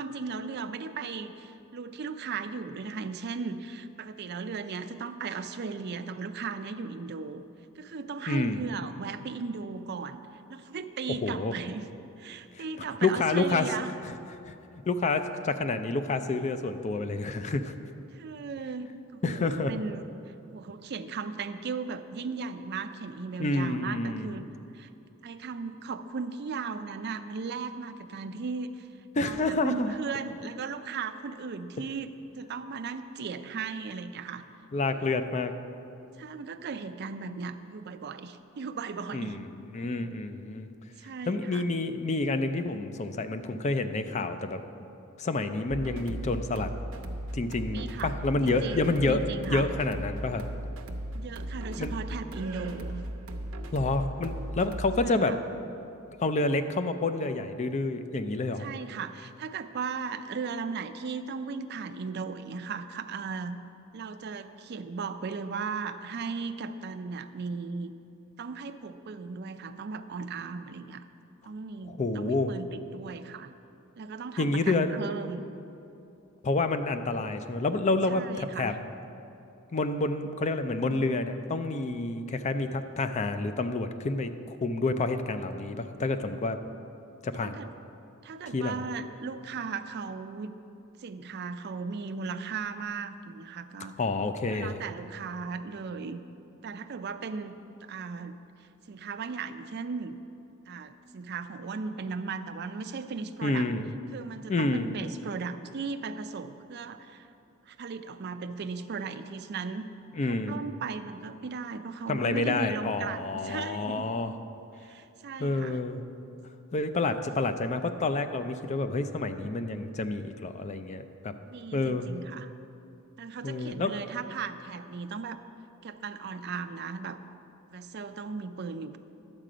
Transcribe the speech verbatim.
ความจริงแล้วเรือไม่ได้ไปรูทที่ลูกค้าอยู่ด้วยนะคะอย่างเช่นปกติแล้วเรือเนี้ยจะต้องไปออสเตรเลียแต่ว่าลูกค้าเนี้ยอยู่อินโดก็คือต้องให้เรือแวะไปอินโดก่อนแล้วก็ไปตีกลับไปตีกลับไปออสเตรเลียลูกค้าลูกค้าจะขนาดนี้ลูกค้าซื้อเรือส่วนตัวไปเลยคือเป็นเขาเขียนคำ thank you แบบยิ่งใหญ่มากเขียนอีเมลยาวมากแต่คือไอ้คำขอบคุณที่ยาวนั้นน่ะมันแลกมากับการที่เพื่อนแล้วก็ลูกค้าคนอื่นที่จะต้องมานั่งเจียดให้อะไรอย่างเงี้ยค่ะลากเลือดมากใช่มันก็เกิดเหตุการณ์แบบเนี้ยอยู่บ่อยๆอยู่บ่อยๆอืมอืมใช่แล้วมีมีมีอีกอันนึงที่ผมสงสัยมันผมเคยเห็นในข่าวแต่แบบสมัยนี้มันยังมีโจรสลัดจริงๆป่ะแล้วมันเยอะเยอะมันเยอะเยอะขนาดนั้นป่ะครับเยอะค่ะโดยเฉพาะแถบอินโดหรอมันแล้วเขาก็จะแบบเอาเรือเล็กเข้ามาปล้นเรือใหญ่ดื้อๆอย่างนี้เลยเหรอใช่ค่ะถ้าเกิดว่าเรือลำไหนที่ต้องวิ่งผ่านอินโดอย่างเงี้ยค่ะเราจะเขียนบอกไว้เลยว่าให้กัปตันเนี่ยมีต้องให้พกปืนด้วยค่ะต้องแบบออนอาร์มอะไรเงี้ยต้องมีต้องมีปืนติดด้วยค่ะแล้วก็ต้องทำอย่างนี้เรือเพราะว่ามันอันตรายใช่ไหมแล้วเราเราว่าแถบบนบนเขาเรียกอะไรเหมือนบนเรือเนี่ยต้องมีคล้ายๆมีทหารหรือตำรวจขึ้นไปคุมด้วยเพราะเหตุการณ์เหล่านี้ป่ะถ้าเกิดสมมติว่าจะผ่านถ้าเกิดว่าลูกค้าเขาสินค้าเขามีมูลค่ามากอย่างนี้ค่ะก็อ๋อโอเคแล้วแต่ลูกค้าเลยแต่ถ้าเกิดว่าเป็นสินค้าบางอย่างเช่นสินค้าของอ้วนเป็นน้ำมันแต่ว่าไม่ใช่ finish product คือมันจะต้องเป็น base product ที่ไปผสมเพื่อผลิตออกมาเป็น finish product อีกทีฉะนั้นร่นไปมันก็ไม่ได้เพราะเขาทำอะไรไม่ได้อ๋อใช่ใช่ค่ะเฮ้ยประหลาดจะประหลาดใจมากเพราะตอนแรกเราไม่คิดว่าแบบเฮ้ยสมัยนี้มันยังจะมีอีกหรออะไรเงี้ยแบบเออจริงๆค่ะเขาจะเขียนเลยถ้าผ่านแถบนี้ต้องแบบกัปตันออนอาร์มนะแบบ vessel ต้องมีปืนอยู่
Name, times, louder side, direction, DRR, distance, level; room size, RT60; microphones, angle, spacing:
voice 1, 0.0-7.4 7.8-11.9 12.2-13.9 18.1-24.5 24.7-24.9 25.2-28.9 29.2-34.4 34.9-35.0 36.2-39.4 41.0-41.7 47.7-48.1 48.4-49.7 51.1-53.0 55.0-55.4 58.6-63.6 63.9-67.9 68.4-71.0 71.4-73.5 74.0-75.4 78.1-78.8 87.3-87.7 88.2-90.5 91.0-94.0 94.5-96.2 96.6-97.5 97.8-100.2 100.7-103.7 104.1-107.3 107.7-109.9 110.2-114.1 114.7-115.8 121.5-122.5 123.2-125.4 125.8-127.2 127.7-129.0, right 5 dB, 50° right, 9 dB, 0.4 m, -37 dB
voice 2, 8.3-8.6 11.2-11.5 12.5-12.6 13.0-13.7 14.5-14.6 14.8-17.7 19.2-19.7 23.4-24.3 29.2-29.9 34.7-35.5 39.1-39.4 39.7-40.7 41.3-44.6 45.2-46.7 47.3-49.2 49.5-50.4 51.8-51.9 53.7-55.4 56.2-58.7 71.9-72.5 74.4-74.9 76.4-78.7 79.7-86.6 87.2-87.6 88.5-88.8 94.0-94.8 103.4-104.0 104.5-105.0 110.2-110.6 112.1-114.3 115.4-116.0 116.7-121.3 121.7-122.1 123.4-123.9, left 3 dB, 35° left, 9 dB, 0.4 m, -29 dB
sound 1, 45.7-55.1, right 1 dB, 80° right, 0.8 m, -37 dB
10.5 x 7.5 x 5.0 m, 2.7 s
head